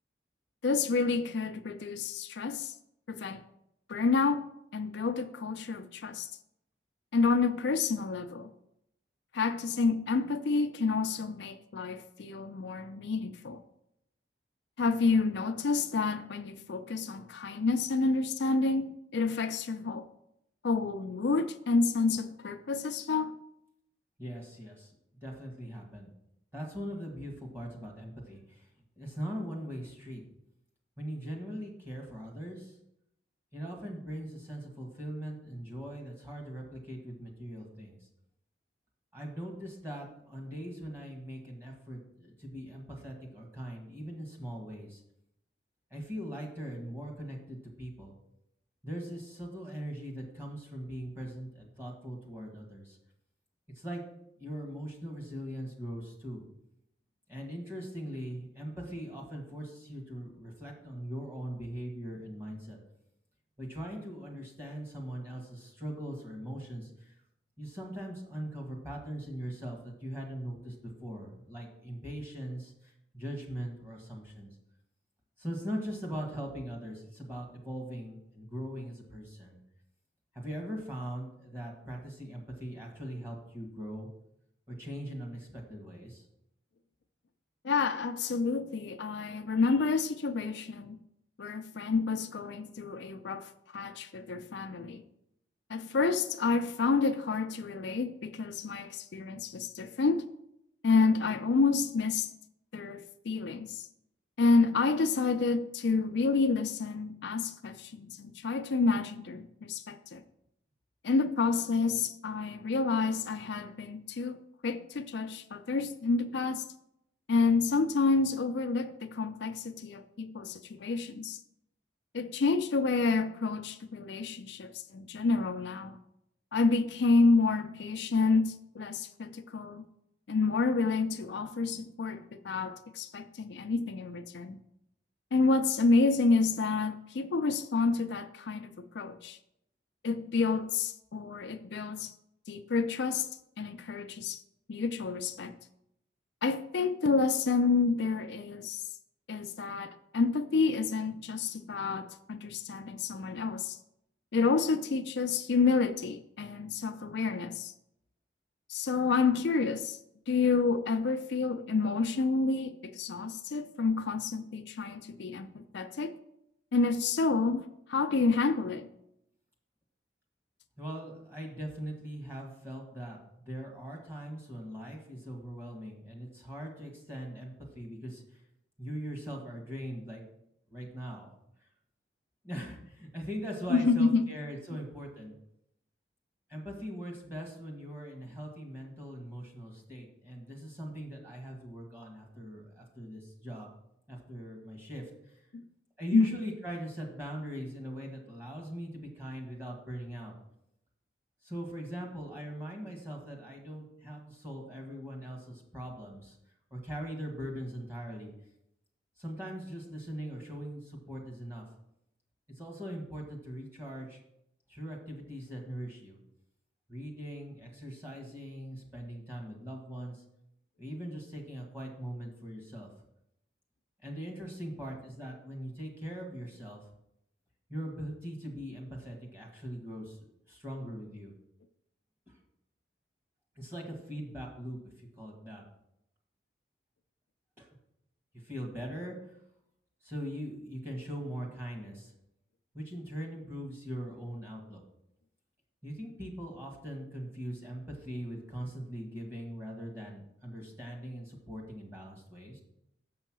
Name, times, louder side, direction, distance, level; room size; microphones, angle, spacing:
voice 1, 0.6-2.7 3.1-3.4 3.9-4.4 4.7-6.3 7.1-8.5 9.3-13.6 14.8-20.1 20.6-23.3 87.6-91.0 91.4-95.0 95.7-100.2 100.8-102.3 102.7-103.9 104.4-110.2 111.0-116.7 117.3-121.4 122.1-126.0 126.5-129.8 130.3-134.6 135.3-139.4 140.0-142.1 142.5-143.3 143.6-144.4 144.7-145.6 146.4-148.8 149.3-153.8 154.3-157.7 158.7-160.0 160.3-166.1 166.7-168.9 183.7-184.2 195.5-195.6 196.1-196.3, left 4 dB, 65° left, 0.4 m, -29 dB
voice 2, 24.2-24.9 25.2-26.1 26.5-28.7 29.0-30.2 31.0-32.8 33.5-38.0 39.1-45.0 45.9-48.1 48.8-53.0 53.7-54.0 54.4-56.4 57.3-62.8 63.6-67.1 67.6-74.6 75.4-79.6 80.3-84.1 84.7-86.2 170.8-178.4 178.8-180.2 180.7-181.3 182.4-185.3 186.5-193.7 194.1-195.3 196.0-200.3 201.4-206.4 206.7-208.3 209.2-211.6 212.5-214.2 214.7-216.2 216.9-220.2 220.8-222.9 224.0-226.8 227.7-230.2 230.5-231.3 232.3-232.4 233.5-235.6 237.6-237.7 238.3-239.4 240.0-242.1 242.7-244.8 245.8-252.6, equal, 15° right, 1.6 m, -41 dB
6.9 x 5.5 x 6.0 m
head